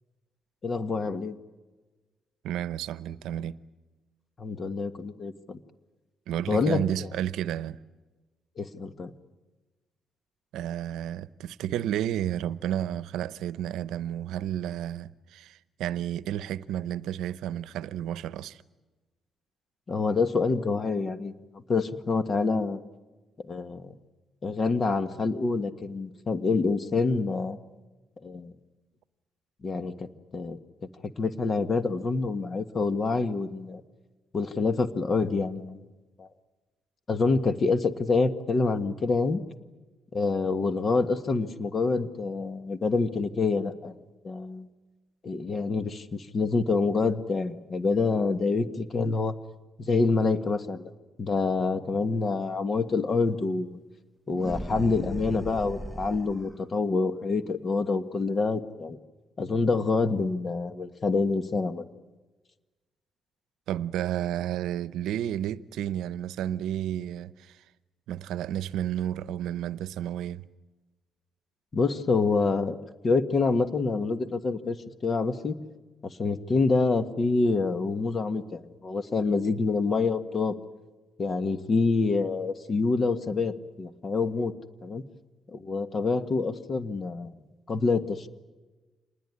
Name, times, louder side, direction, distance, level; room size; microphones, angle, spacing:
voice 1, 0.6-1.3 4.4-5.6 6.5-6.8 8.6-9.1 19.9-21.3 21.7-22.8 23.4-24.0 24.4-27.6 28.2-28.5 29.6-30.1 30.3-30.6 31.2-33.8 34.3-35.8 36.2-36.3 37.1-39.4 40.1-43.9 44.2-44.7 45.2-49.3 49.8-50.9 51.2-53.8 54.3-59.0 59.4-61.8 71.7-72.8 73.0-74.8 75.0-75.6 76.2-80.5 81.2-84.5 84.8-85.0 85.5-87.3 87.7-88.3, left 4 dB, 40° left, 1.7 m, -26 dB
voice 2, 2.4-3.6 6.3-7.8 10.5-18.6 63.7-67.6 68.1-70.5, right 11 dB, 85° right, 0.8 m, -31 dB
sound 1, 54.4-56.6, equal, 5° left, 0.9 m, -37 dB
26.5 x 20.0 x 9.8 m
cardioid pair, 90°, 0 cm